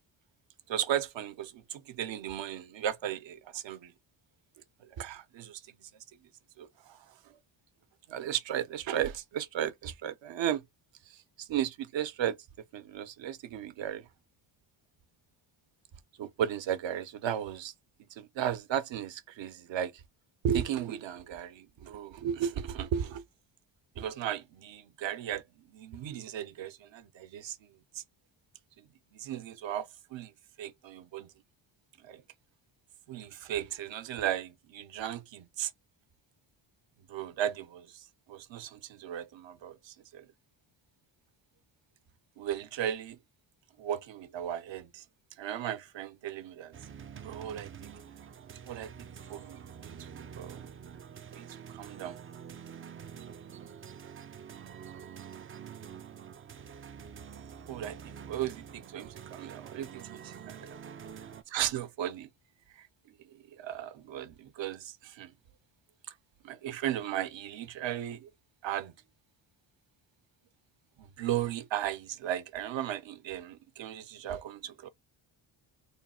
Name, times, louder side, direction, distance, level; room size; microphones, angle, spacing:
voice 1, 0.7-3.9 4.8-5.9 6.6-7.1 8.1-10.6 11.1-12.4 12.7-14.1 16.2-17.7 18.1-20.0 20.4-23.2 24.0-27.6 27.9-28.0 28.8-28.9 29.1-30.3 30.6-31.3 32.0-32.2 33.1-35.7 37.1-40.2 42.4-43.2 43.8-45.0 45.4-46.8 47.2-47.9 48.7-48.9 49.3-50.7 51.3-52.2 57.7-60.7 61.5-62.3 62.7-62.9 63.3-65.3 66.4-68.3 68.6-68.9 71.0-74.9, right 10 dB, 60° right, 0.8 m, -36 dB
sound 1, 46.7-61.4, right 7 dB, 30° right, 0.4 m, -47 dB
3.3 x 2.3 x 4.2 m
cardioid pair, 100°, 50 cm